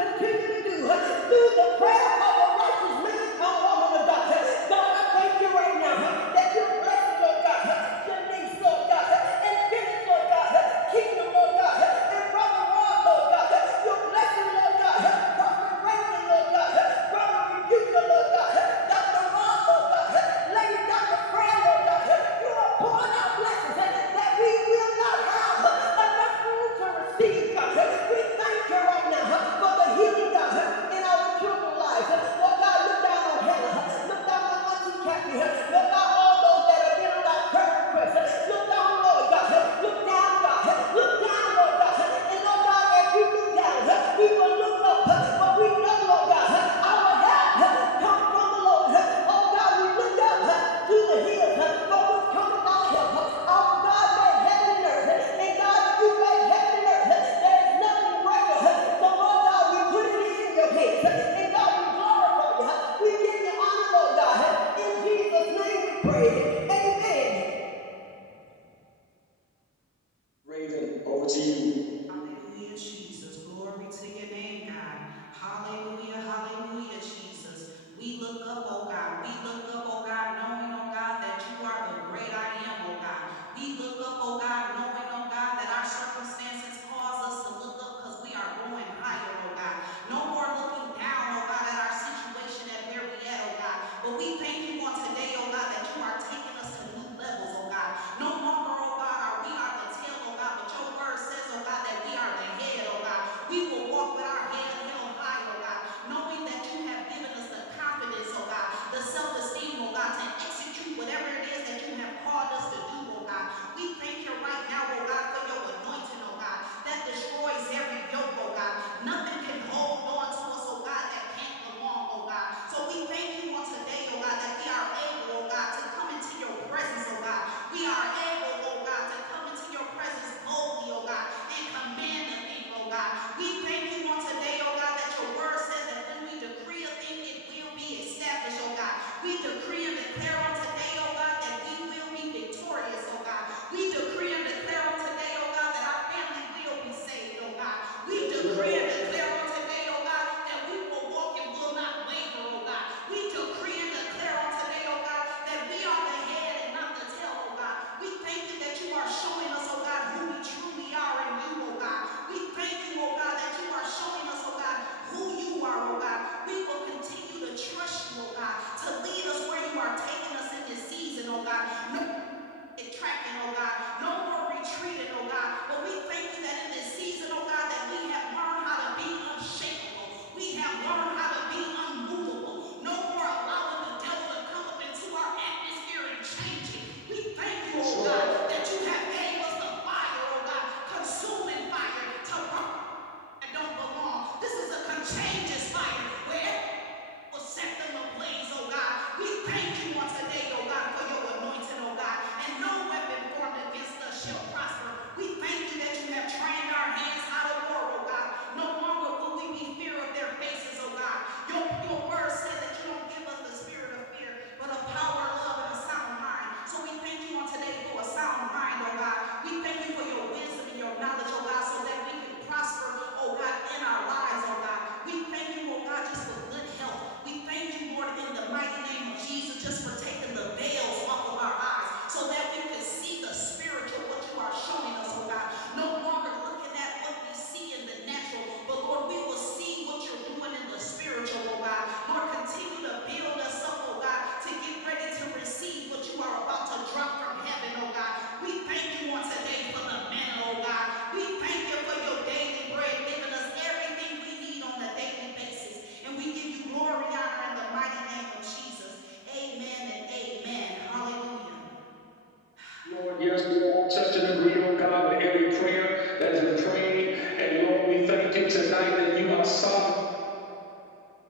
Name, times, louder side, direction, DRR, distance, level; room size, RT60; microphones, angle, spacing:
voice 1, 0.0-10.6 10.9-21.0 21.3-30.6 30.9-50.6 50.9-64.5 64.8-67.4, left 1 dB, 30° left, -4 dB, 2.1 m, -22 dB
voice 2, 70.5-71.7 148.1-148.8 187.7-188.4 262.8-269.9, left 1 dB, 55° left, -5 dB, 4.7 m, -25 dB
voice 3, 72.1-172.0 172.9-192.6 193.4-196.5 197.3-261.6 262.6-263.2, right 1 dB, 70° right, -2 dB, 6.3 m, -33 dB
29.0 x 14.5 x 6.8 m, 2.8 s
head